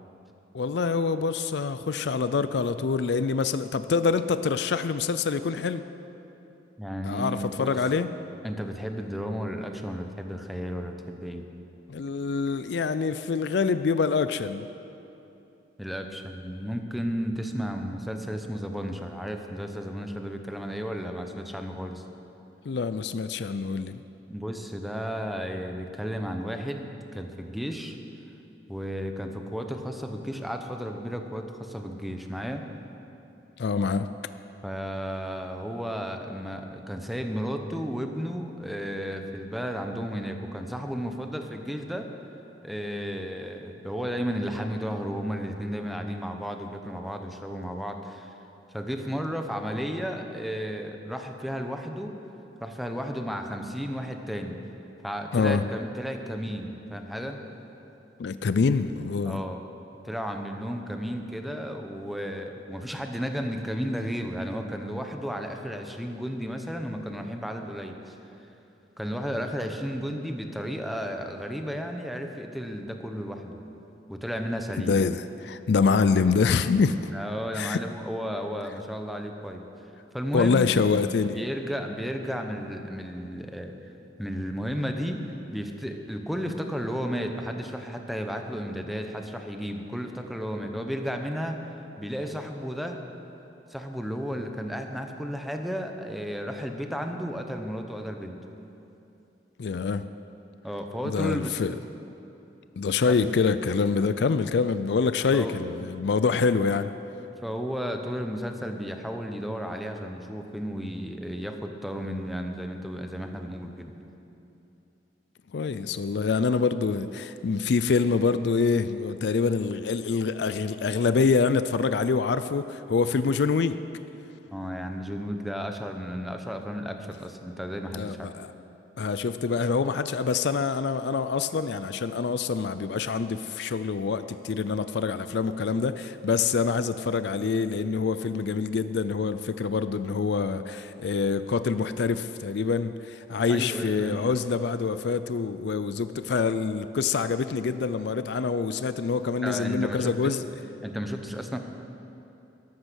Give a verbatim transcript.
والله هو بص هخش على دارك على طول، لاني مثلا طب تقدر انت ترشح لي مسلسل يكون حلو اعرف يعني اتفرج بص، عليه؟ انت بتحب الدراما ولا الاكشن ولا بتحب الخيال ولا بتحب ايه؟ ال- يعني في الغالب بيبقى الاكشن. الاكشن ممكن تسمع مسلسل اسمه ذا بانشر. عارف مسلسل ذا بانشر ده بيتكلم عن ايه ولا ما سمعتش عنه خالص؟ لا ما سمعتش عنه، قول لي. بص ده بيتكلم عن واحد كان في الجيش، وكان في القوات الخاصة في الجيش، قعد فترة كبيرة قوات خاصة في الجيش معايا. اه معاك. فهو ما كان سايب مراته وابنه آه، في البلد عندهم هناك، وكان صاحبه المفضل في الجيش ده آه، هو دايما اللي حامي ظهره، وهما الاتنين دايما قاعدين مع بعض وبياكلوا مع بعض ويشربوا مع بعض. فجه في مرة في عملية آه، راح فيها لوحده، راح فيها لوحده مع خمسين واحد تاني، فطلع اه الكم- طلع الكمين، فاهم حاجة؟ كمين أوه. اه طلعوا عاملين لهم كمين كده و- ومفيش حد نجا من الكمين ده غيره، يعني هو كان لوحده على اخر عشرين جندي مثلا، هما كانوا رايحين بعدد قليل، كان لوحده على اخر عشرين جندي بطريقة غريبة، يعني عرف يقتل ده كله لوحده وطلع منها ده ايه سليم. ده؟ ده معلم ده. اه يا معلم، هو هو ما شاء الله عليه كويس. والله فالمهم شوقتني. بيرجع بيرجع من ال- من ال- من المهمة دي. بيفت... الكل افتكر اللي هو مات، محدش راح حتى هيبعت له امدادات، محدش راح يجيبه، الكل افتكر اللي هو مات. هو بيرجع منها بيلاقي صاحبه ده، صاحبه اللي هو اللي كان قاعد معاه في كل حاجة آه، راح البيت عنده وقتل مراته وقتل بنته. يا اه فهو طول ده البت... في ده شيق كده الكلام ده، كمل كمل بقول لك شيق. اه الموضوع حلو يعني. فهو طول المسلسل بيحاول يدور عليه عشان يشوفه فين وياخد طاره منه، يعني زي ما انت زي ما احنا بنقول كده. كويس والله. يعني انا برضو في فيلم برضو ايه تقريبا ال- ال- الأغ- الاغلبيه يعني اتفرج عليه وعارفه، هو فيلم جون ويك. اه يعني جون ويك ده اشهر من اشهر افلام الاكشن اصلا، انت زي ما حدش عارف. ها شفت بقى، هو ما حدش، بس انا انا انا اصلا يعني عشان انا اصلا ما بيبقاش عندي في شغل ووقت كتير ان انا اتفرج على افلام والكلام ده. بس انا عايز اتفرج عليه لان هو فيلم جميل جدا. هو الفكره برضو ان هو آه، قاتل محترف تقريبا، عايش ايوه في ايوه. عزله بعد وفاته و- وزوجته. فالقصه عجبتني جدا لما قريت عنها، وسمعت ان هو كمان آه نزل انت منه ما كذا شفتش، جزء. انت ما شفتش اصلا.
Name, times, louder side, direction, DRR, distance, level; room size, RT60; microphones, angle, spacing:
voice 1, 0.5-5.8 7.0-8.1 11.9-14.7 22.6-24.0 33.6-34.1 55.3-55.7 58.2-59.4 74.8-77.1 77.5-77.8 80.3-81.4 99.6-100.1 101.0-101.8 102.8-106.9 115.5-123.8 127.9-128.5 129.0-150.4, left 5 dB, 65° left, 12 dB, 0.4 m, -26 dB
voice 2, 6.8-7.7 8.4-11.4 15.8-22.0 24.3-28.0 28.7-32.6 34.6-42.1 42.6-48.3 48.7-52.2 52.6-54.6 55.0-57.4 59.3-59.6 60.0-68.2 69.0-73.6 74.1-75.0 77.1-79.6 80.1-80.7 81.3-83.7 84.2-85.2 85.5-91.6 92.0-93.0 93.7-98.4 100.6-101.7 103.1-103.3 105.3-105.6 107.4-113.9 124.5-128.3 143.5-144.4 149.4-150.1 150.8-151.6, equal, ahead, 4 dB, 0.9 m, -33 dB
13.5 x 12.0 x 6.2 m, 2.9 s
head